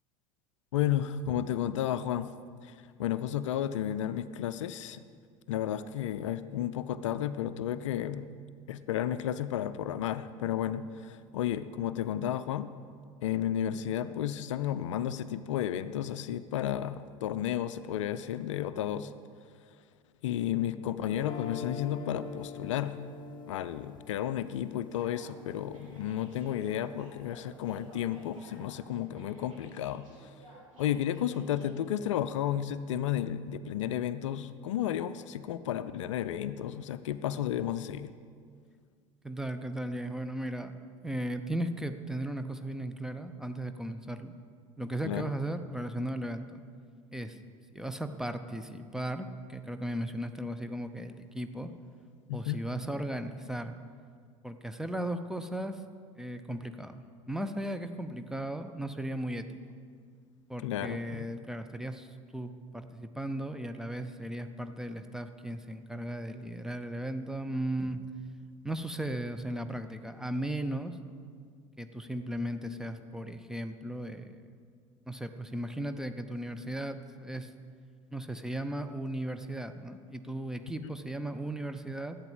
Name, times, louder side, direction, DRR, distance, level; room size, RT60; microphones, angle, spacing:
voice 1, 0.7-2.3 2.6-5.0 5.5-8.3 8.7-12.7 13.2-19.1 20.2-23.0 23.5-30.3 30.8-38.1 45.0-45.3 52.3-52.6 60.6-61.3 80.8-80.9, left 11 dB, 65° left, 13 dB, 0.4 m, -32 dB
sound 1, 21.0-27.1, left 7 dB, 25° left, 1.0 m, -45 dB
sound 2, 24.9-31.7, right 1 dB, 80° right, 3.9 m, -54 dB
voice 2, 39.2-40.7 41.0-44.3 44.8-46.6 47.1-47.4 47.7-51.7 52.3-53.7 54.4-55.8 56.2-59.6 60.5-62.1 62.3-68.0 68.6-71.0 71.8-74.5 75.1-77.5 78.1-82.2, right 1 dB, 5° right, 8 dB, 0.7 m, -36 dB
12.0 x 8.0 x 7.3 m, 2.1 s
figure-of-eight pair, 70°, 17 cm